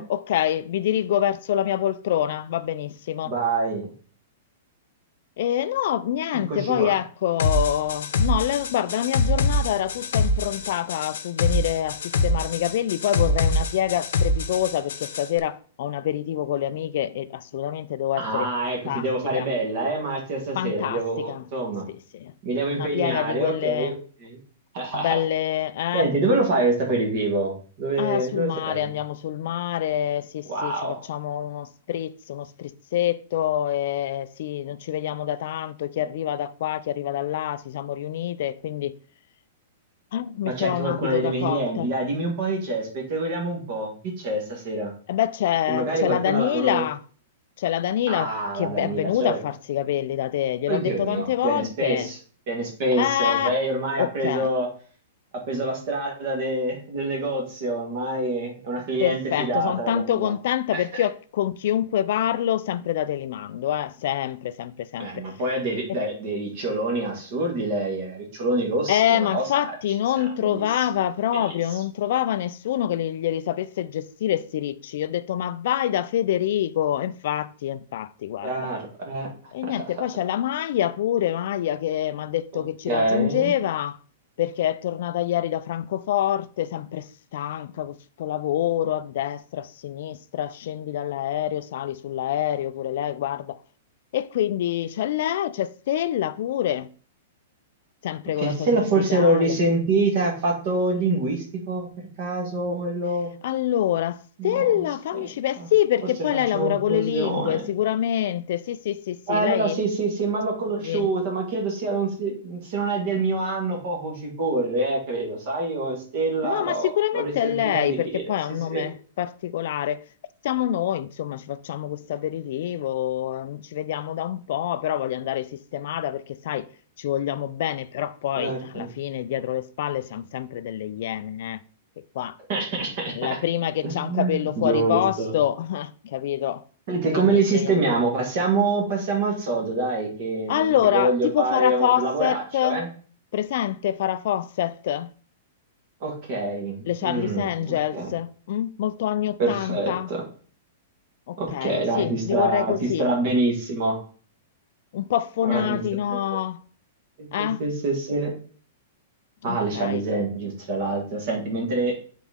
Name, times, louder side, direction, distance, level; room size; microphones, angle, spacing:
voice 1, 0.0-3.3 5.4-18.5 18.8-19.0 19.3-19.5 20.5-21.4 21.9-22.3 22.7-24.0 24.9-26.1 28.0-39.0 40.1-41.9 45.1-47.0 47.6-52.1 52.9-53.6 54.0-54.5 59.0-65.2 65.9-66.0 68.9-78.7 79.5-84.0 84.4-93.6 94.1-96.9 98.0-99.6 103.4-109.8 110.8-111.1 116.4-120.0 120.4-126.7 127.0-131.6 132.1-132.4 133.1-136.6 137.1-137.8 140.5-142.8 143.3-145.1 146.9-150.1 151.3-153.1 154.9-156.6 157.3-157.6 159.4-160.0, left 11 dB, 45° left, 0.4 m, -26 dB
voice 2, 3.2-3.9 6.5-6.9 18.2-21.8 22.4-23.9 24.2-24.4 24.7-25.2 25.9-28.9 30.4-31.0 40.4-44.9 45.7-46.9 48.1-49.4 50.7-52.2 52.5-54.7 55.5-60.3 60.7-60.8 65.0-69.7 70.4-70.9 71.3-71.5 78.4-79.3 82.5-82.6 82.9-83.6 98.4-103.3 104.4-104.8 105.6-105.7 106.5-107.6 109.3-116.9 117.1-118.2 118.7-118.8 128.3-128.9 132.5-133.1 133.8-135.3 136.9-142.9 146.0-148.1 149.4-150.2 151.4-153.9 155.4-155.8 156.1-156.2 157.2-158.3 159.4-161.9, right 2 dB, 35° right, 1.7 m, -26 dB
sound 1, 7.4-15.3, left 2 dB, 70° left, 0.8 m, -24 dB
9.2 x 4.0 x 3.6 m
hypercardioid pair, 175°, 0 cm